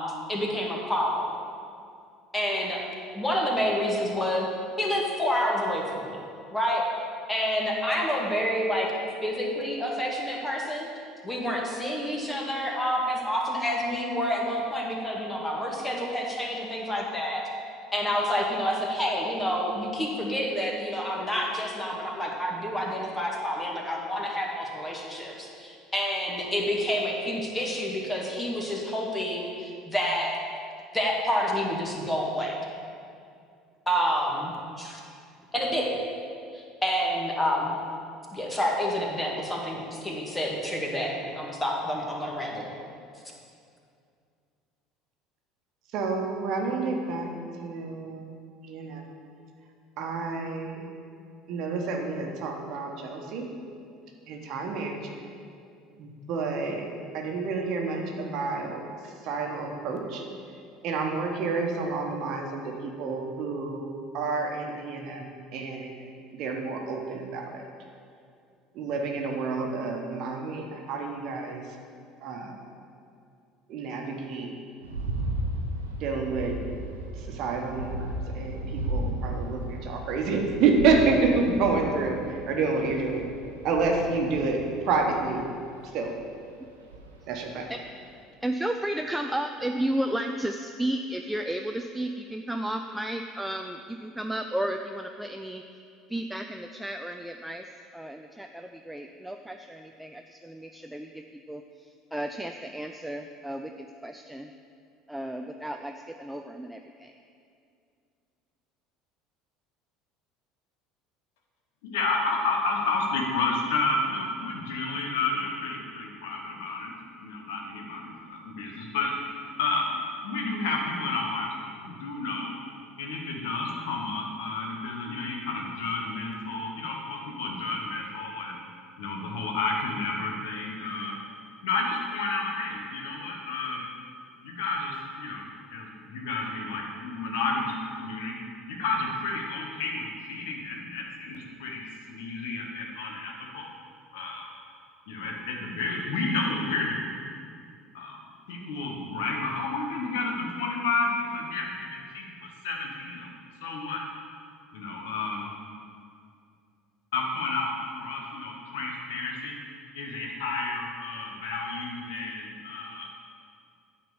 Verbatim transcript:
it became a problem. And one of the main reasons was he lived four hours away from me, right? And I'm a very like physically affectionate person. We weren't seeing each other um, as often as we were at one point because, you know, my work schedule had changed and things like that. And I was like, you know, I said, hey, you know, you keep forgetting that, you know, I'm not just now, but I'm like, I do identify as poly. I'm like, I want to have those relationships. And it became a huge issue because he was just hoping that that part of me would just go away. Um, and it didn't. And, um, yeah, sorry, it was an example. Something Kimmy said that triggered that. I'm gonna stop because I'm, I'm gonna ramble. So rounding it back to Jenna, I noticed that we had talked about jealousy and time management, but I didn't really hear much about societal approach. And I'm more curious along the lines of the people who are in P N F and they're more open about it. Living in a world of monogamy, how do you guys um, navigate dealing with societal norms and people probably looking at y'all crazy going through or doing what you're doing, unless you do it privately still. That's your thing. And feel free to come up if you would like to speak. If you're able to speak, you can come off mic. Um, you can come up, or if you want to put any feedback in the chat or any advice uh, in the chat, that'll be great. No pressure or anything. I just want to make sure that we give people a chance to answer uh, Wicked's question uh, without like skipping over them and everything. Yeah, I, I, I- I'll speak for us. Uh, you know, we generally, uh, you know, pretty, pretty private about it. You know, not anybody's uh, business, but uh, we do have people in our lives who do know. And if it does come up, uh, and if there's a, you know, any kind of judgmental, you know, most people are judgmental, and you know, the whole "I can never" thing. Uh, you know, I just point out, hey, you know what? Uh, you guys are, you know, as you guys mean like monogamous community, you guys are pretty okay with cheating, and that seems pretty sleazy and, and unethical. Uh, you know, at, at the very, we know what we're doing. Uh, people will brag about, oh, we've been together for twenty-five years. Like, yeah, you've been cheating for seventeen of them. So what? You know, uh, I point out for us, you know, transparency is a higher uh, value than uh,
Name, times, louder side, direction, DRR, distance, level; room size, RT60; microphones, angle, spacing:
voice 1, 0.0-1.3 2.3-2.8 3.1-4.5 4.8-6.2 6.5-6.8 7.3-8.9 9.2-10.9 11.2-17.4 17.9-30.4 30.9-32.6 33.9-35.0 35.5-36.0 36.5-37.8 38.3-42.7, equal, 15° left, -1 dB, 1.9 m, -28 dB
voice 2, 45.9-47.3 47.6-48.3 48.6-49.1 50.0-50.9 51.5-53.5 54.3-55.0 56.0-60.2 60.8-65.9 66.3-67.6 68.7-71.7 72.2-72.5 73.7-74.5 76.0-76.6 77.2-83.2 83.6-85.5 85.9-86.1 87.3-87.7, right 4 dB, 55° right, 2 dB, 1.2 m, -29 dB
sound 1, 74.8-86.2 86.9-87.3 87.7-87.8, right 1 dB, 85° right, 0.8 m, -35 dB
voice 3, 88.4-95.6 96.1-104.5 105.1-107.1, right 1 dB, 5° right, 5 dB, 0.4 m, -33 dB
voice 4, 111.8-119.1 119.6-122.5 123.0-128.6 129.0-131.2 131.6-133.9 134.4-138.3 138.7-143.7 144.1-144.5 145.1-147.1 147.9-148.2 148.5-153.3 153.6-154.0 154.7-155.5 157.1-159.5 159.9-163.1, left 3 dB, 75° left, 1 dB, 1.1 m, -31 dB
9.0 x 4.4 x 7.0 m, 2.4 s
hypercardioid pair, 70°, 0 cm